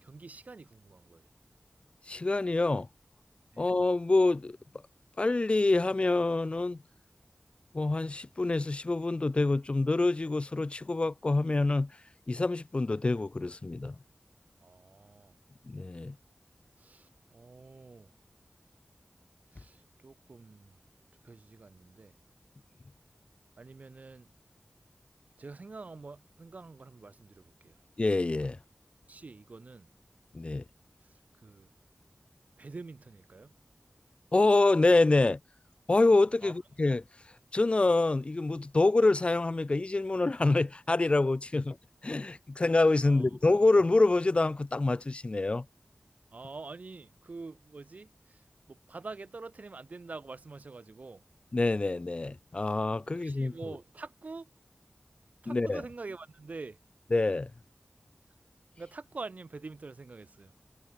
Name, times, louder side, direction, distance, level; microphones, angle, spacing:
voice 1, 0.0-1.3 3.5-3.7 14.6-15.4 16.8-18.1 19.5-20.7 21.2-22.1 23.6-24.3 25.4-27.8 29.1-29.9 31.0-31.7 32.6-33.5 36.4-36.6 43.1-43.6 46.3-51.2 53.1-54.5 55.4-56.8 58.8-60.5, right 3 dB, 70° right, 2.3 m, -46 dB
voice 2, 2.1-2.9 3.6-4.6 5.2-6.8 7.7-11.9 12.3-13.9 15.7-16.1 28.0-28.6 30.3-30.6 34.3-35.4 35.9-37.0 37.5-41.8 42.0-45.6 51.5-53.5 55.5-55.8 57.1-57.5, left 2 dB, 45° left, 0.7 m, -26 dB
wide cardioid pair, 70°, 3 cm